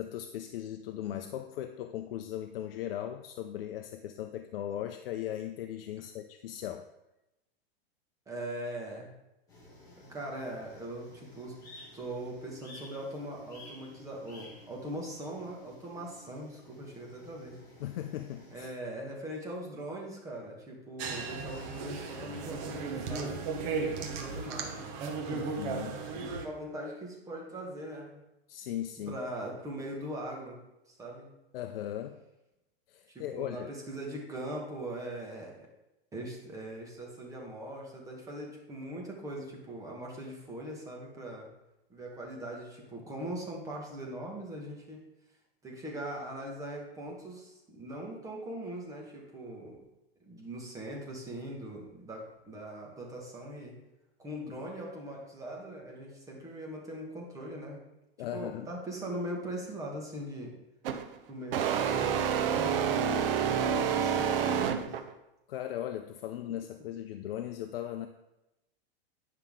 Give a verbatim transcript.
das tuas pesquisas e tudo mais, qual foi a tua conclusão, então, geral sobre essa questão tecnológica e a inteligência artificial? É... Cara, eu, tipo, tô pensando sobre automa automatização, automoção, né? Automação, desculpa, chega até outra vez. É, é referente aos drones, cara, tipo... Ok, vamos perguntar. Uma vontade que isso pode trazer, né? Sim, sim. Para pro meio do agro, sabe? Aham. Uhum. Tipo, é, olha... na pesquisa de campo, é, é, é extração de amostra, dá de fazer, tipo, muita coisa, tipo, amostra de folha, sabe? Para ver a qualidade, tipo, como são pastos enormes, a gente tem que chegar a analisar pontos não tão comuns, né? Tipo, no centro, assim, do, da, da plantação e com o drone automatizado, a gente sempre ia manter um controle, né? Tipo, uhum. Tá pensando meio pra esse lado, assim, de... do meio... Cara, olha, tô falando nessa coisa de drones, eu tava na...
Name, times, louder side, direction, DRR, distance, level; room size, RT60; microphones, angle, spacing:
voice 1, 0.0-6.8 17.8-18.7 25.3-26.0 28.5-29.2 31.5-32.2 32.9-33.7 58.2-58.7 65.5-68.1, left 11 dB, 65° left, 7 dB, 0.6 m, -38 dB
voice 2, 8.3-9.1 10.0-11.5 11.9-17.6 18.5-24.8 26.1-28.2 29.1-31.3 33.1-35.7 36.1-41.5 41.9-45.0 45.6-49.8 50.2-53.8 54.2-57.8 58.3-60.5 61.3-65.0, right 1 dB, 10° right, -1 dB, 1.3 m, -41 dB
sound 1, 9.5-18.7, left 1 dB, 10° left, 2.2 m, -53 dB
sound 2, 21.0-26.5, right 4 dB, 35° right, 1.0 m, -36 dB
sound 3, 60.8-61.1 61.5-65.1, right 7 dB, 65° right, 0.8 m, -28 dB
9.5 x 5.6 x 3.6 m, 0.92 s
supercardioid pair, 155°, 31 cm